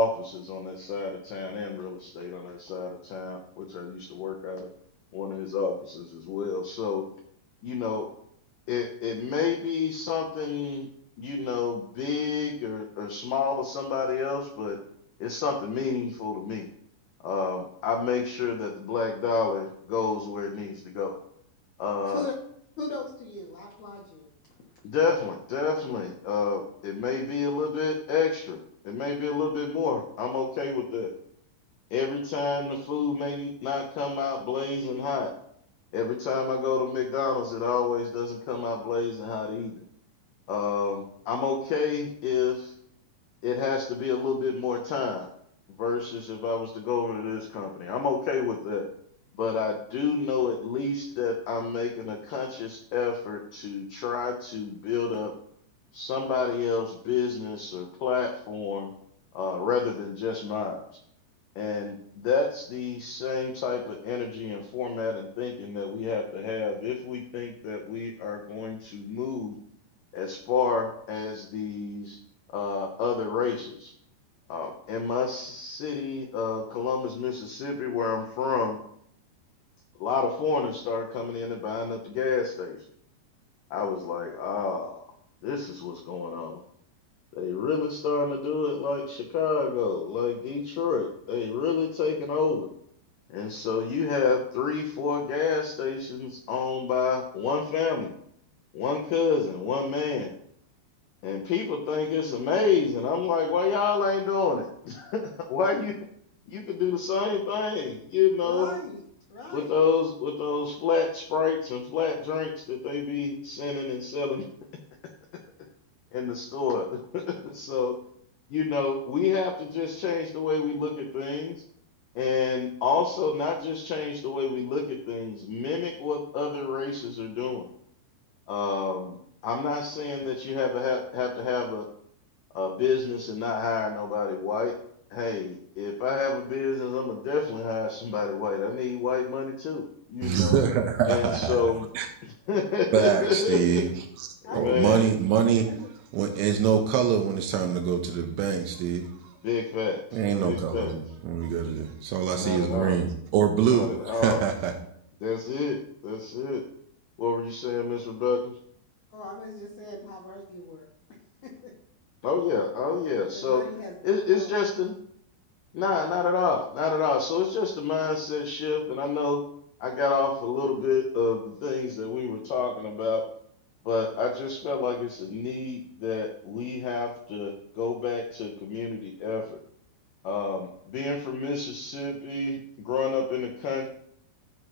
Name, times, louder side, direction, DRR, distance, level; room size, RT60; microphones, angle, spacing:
voice 1, 0.0-4.7 5.1-7.1 7.6-8.1 8.7-10.9 11.2-14.8 15.2-16.7 17.2-21.2 21.8-22.3 24.8-31.1 31.9-35.3 35.9-39.8 40.5-42.7 43.4-45.3 45.8-48.9 49.4-55.3 55.9-58.9 59.3-60.8 61.6-69.6 70.1-72.2 72.5-73.9 74.5-78.8 80.0-82.9 83.7-85.1 85.4-86.6 87.4-92.7 93.3-98.2 98.7-100.3 101.2-106.0 106.5-108.7 109.5-114.5 115.6-115.7 116.1-118.0 118.5-121.6 122.2-127.7 128.5-131.9 132.5-134.8 135.1-139.8 140.1-140.6 141.1-141.9 142.5-143.9 144.4-145.1 149.4-151.0 152.4-153.0 153.7-154.4 155.2-156.7 157.2-158.6 162.2-163.6 164.0-165.0 165.7-169.4 169.8-173.2 173.9-179.6 180.2-183.9, left 5 dB, 85° left, 2 dB, 1.9 m, -29 dB
voice 2, 22.8-24.3 108.4-109.0 109.3-109.7 144.4-144.6 145.7-145.9 159.1-160.9 161.4-161.7 163.3-164.5, left 3 dB, 65° left, -1 dB, 2.0 m, -38 dB
voice 3, 140.2-141.6 141.9-142.1 142.9-143.9 144.5-149.3 150.1-154.7, right 8 dB, 90° right, 4 dB, 3.4 m, -25 dB
14.0 x 8.0 x 3.1 m, 0.67 s
omnidirectional pair, 5.2 m